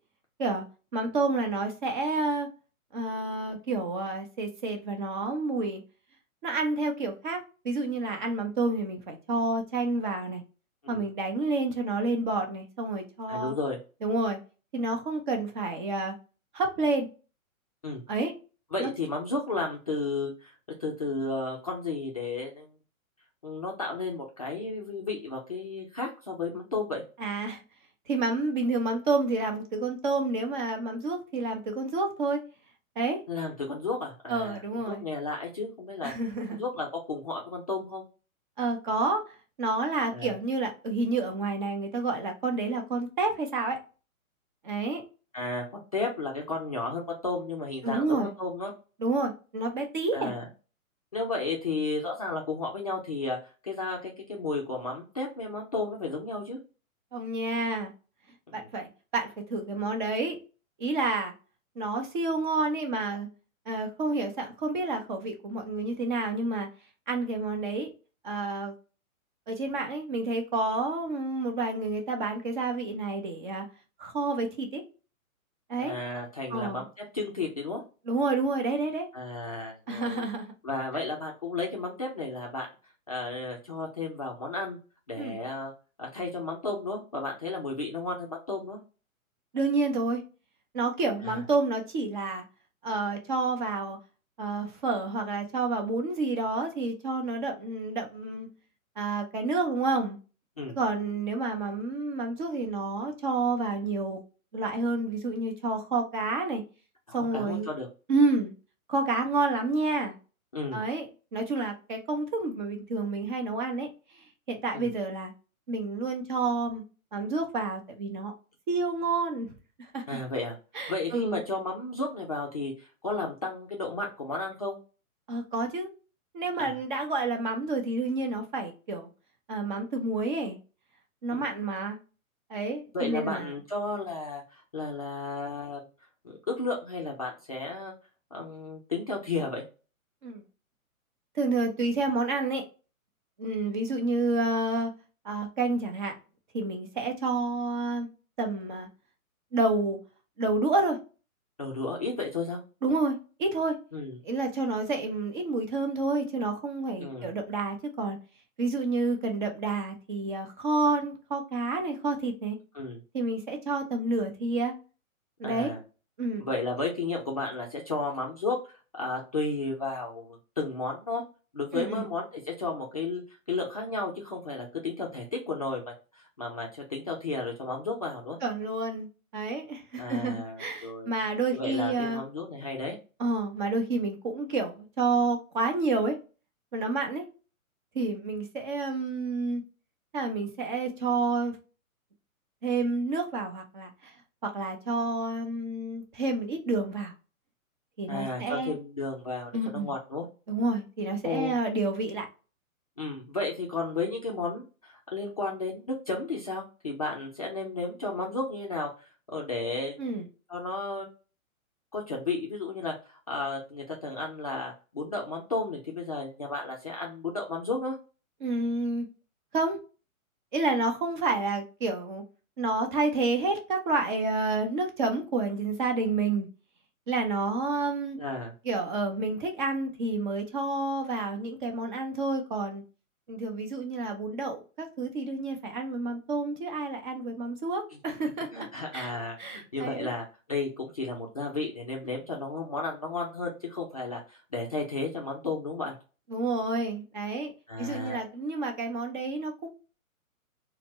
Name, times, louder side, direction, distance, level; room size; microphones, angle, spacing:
voice 1, 0.9-2.5 2.9-5.8 6.4-10.4 10.9-13.5 14.0-14.4 14.7-16.1 16.5-17.1 18.1-18.3 18.8-18.9 27.2-27.6 28.1-32.4 33.0-33.2 34.3-35.0 36.0-36.6 38.6-43.8 44.6-45.0 47.8-48.3 49.0-50.3 57.1-57.9 58.5-60.4 60.8-61.3 61.8-63.3 63.7-66.7 67.1-67.9 68.2-68.7 69.5-73.7 74.0-74.8 75.7-75.9 76.5-76.8 78.1-79.1 79.9-80.5 85.2-85.4 89.5-90.2 90.7-92.4 92.8-94.0 94.4-98.5 99.0-100.2 100.8-104.2 104.5-106.6 107.1-107.7 108.1-108.5 108.9-110.2 110.7-111.1 111.3-113.9 114.1-114.2 114.5-115.3 115.7-116.8 117.1-118.3 118.7-119.5 119.8-120.0 120.7-121.4 125.3-125.9 126.3-129.1 129.5-130.6 131.2-132.0 132.5-133.5 140.2-140.4 141.3-142.6 143.4-144.9 145.2-146.2 146.5-148.1 148.4-148.9 149.5-150.0 150.4-151.0 152.8-153.8 154.2-158.2 158.6-162.6 163.1-164.7 165.4-165.7 166.2-166.5 171.7-172.1 178.4-179.1 179.3-182.2 183.2-186.2 186.7-187.2 187.9-189.6 190.1-191.6 192.6-194.1 194.4-197.1 198.0-198.7 199.5-199.9 200.5-202.3 210.0-210.2 218.4-219.1 219.5-219.8 220.5-222.2 222.6-226.5 227.1-228.2 228.6-232.8 233.3-238.7 238.9-239.1 239.4-240.1 246.3-247.5 247.8-249.7, right 3 dB, 35° right, 0.8 m, -29 dB
voice 2, 13.3-13.8 17.8-18.0 18.7-22.7 23.4-27.0 33.3-34.6 34.9-36.1 36.5-38.0 40.1-40.3 45.3-45.7 45.9-48.7 50.1-50.5 51.1-53.4 53.6-56.6 75.8-76.9 77.1-77.8 79.1-80.3 80.6-82.7 83.1-84.8 85.1-85.7 86.0-88.8 91.2-91.4 100.6-100.7 107.1-107.9 110.5-110.8 114.7-114.9 120.1-120.6 120.9-124.8 126.6-126.7 131.4-131.5 132.9-135.8 136.2-137.9 138.3-139.6 151.6-152.6 153.9-154.2 157.0-157.3 162.7-163.0 165.4-165.8 166.4-171.2 171.5-173.2 173.5-178.4 180.0-181.1 181.5-183.0 198.1-200.3 201.2-201.5 203.0-210.0 210.5-211.1 211.9-217.9 228.2-228.5 237.9-238.0 238.5-245.9 247.7-248.3, left 3 dB, 30° left, 0.4 m, -33 dB
4.1 x 2.1 x 2.6 m
figure-of-eight pair, 130°, 43 cm